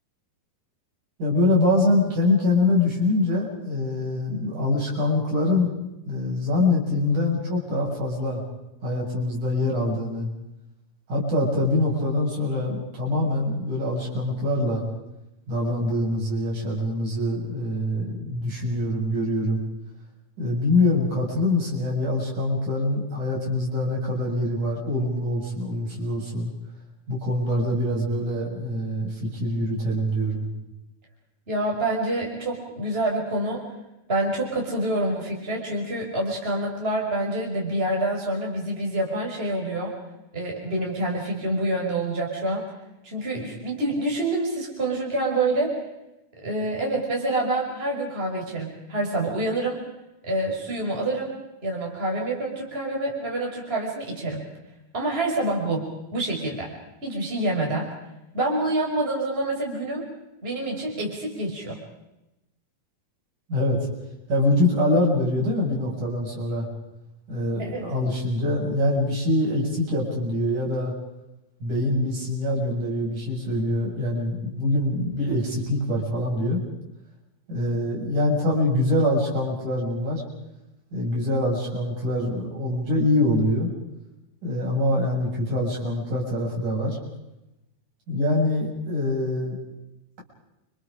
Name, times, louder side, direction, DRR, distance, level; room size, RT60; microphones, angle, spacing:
voice 1, 1.2-5.7 6.1-8.4 8.8-10.3 11.1-14.8 15.5-19.6 20.4-26.5 27.1-30.5 63.5-63.8 64.3-66.7 67.3-70.9 71.6-76.6 77.5-80.2 80.9-83.7 84.4-87.0 88.1-89.6, left 1 dB, 50° right, -2 dB, 8.1 m, -24 dB
voice 2, 31.5-33.6 34.1-39.9 40.3-42.7 43.0-45.8 46.4-49.8 50.2-51.3 51.6-54.4 54.9-56.7 57.0-57.9 58.3-60.1 60.4-61.8 67.6-67.9, right 2 dB, 15° right, -1 dB, 5.4 m, -27 dB
29.5 x 27.0 x 5.1 m, 0.92 s
omnidirectional pair, 4.4 m